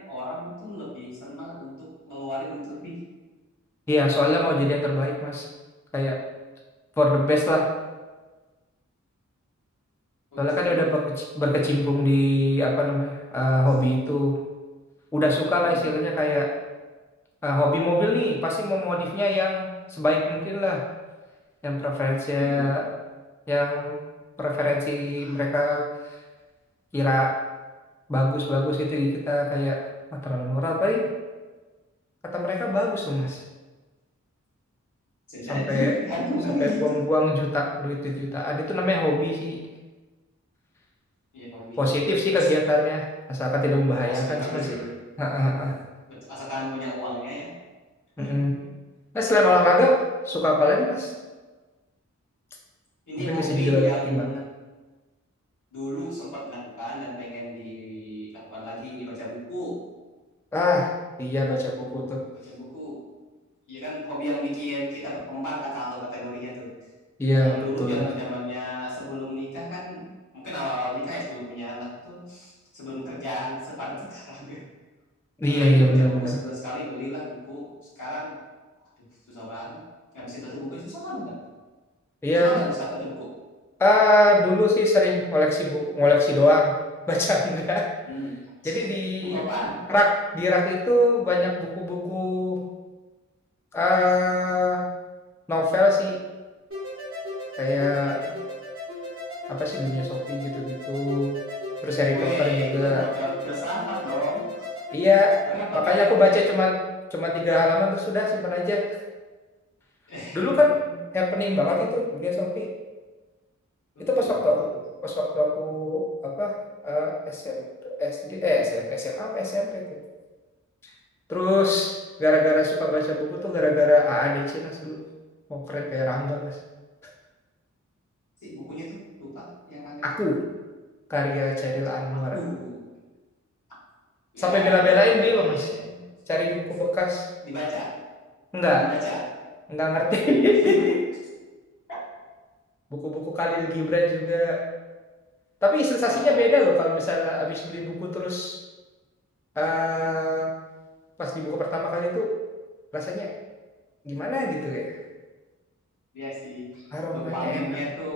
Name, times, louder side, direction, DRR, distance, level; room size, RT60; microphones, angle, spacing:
voice 1, 0.0-3.0 10.3-10.9 11.6-11.8 15.6-15.8 22.4-22.7 25.2-25.4 26.9-27.1 35.3-37.0 41.3-41.8 42.4-42.5 44.1-45.0 46.1-47.5 48.2-48.7 53.1-54.5 55.7-59.8 62.3-63.0 63.7-66.7 67.4-70.1 70.3-74.6 75.5-77.7 78.0-78.3 79.3-79.8 80.1-81.4 82.4-83.3 88.1-88.4 88.6-88.9 89.2-89.8 97.7-98.3 102.1-104.7 105.5-106.3 110.1-110.7 113.9-114.7 128.4-130.2 132.3-132.9 134.3-135.9 137.4-137.9 138.8-139.3 140.1-140.9 146.0-146.5 156.1-158.1, left 1 dB, 75° left, -7 dB, 1.0 m, -33 dB
voice 2, 3.9-5.4 5.9-6.2 7.0-7.7 10.4-14.4 15.1-16.5 17.4-20.8 21.6-22.8 23.5-24.0 24.4-25.9 26.9-27.3 28.1-29.9 30.1-31.1 32.2-33.4 35.5-35.9 36.6-39.6 41.8-44.7 45.2-45.8 48.2-48.6 49.1-51.1 53.3-54.3 60.5-60.9 61.2-62.2 67.2-68.1 75.4-76.4 82.2-82.5 83.8-86.7 87.1-87.9 88.6-89.4 89.9-92.6 93.7-94.8 95.5-96.2 97.6-98.2 99.5-101.4 101.8-103.1 104.9-105.4 105.7-106.8 107.1-108.9 110.3-110.8 111.1-112.7 114.0-114.7 115.0-116.6 116.8-120.0 121.3-121.9 122.2-125.0 125.5-126.6 130.0-130.4 131.1-132.4 134.4-135.7 136.3-137.3 138.5-138.9 139.7-141.0 142.9-144.6 145.6-148.6 149.6-150.5 151.2-152.3 152.9-153.3 154.1-155.0 156.9-157.8, left 1 dB, 10° left, -1 dB, 0.3 m, -23 dB
sound 1, 96.7-105.4, left 2 dB, 50° right, 0.8 m, -36 dB
2.5 x 2.1 x 2.4 m, 1.3 s
cardioid pair, 40°, 30 cm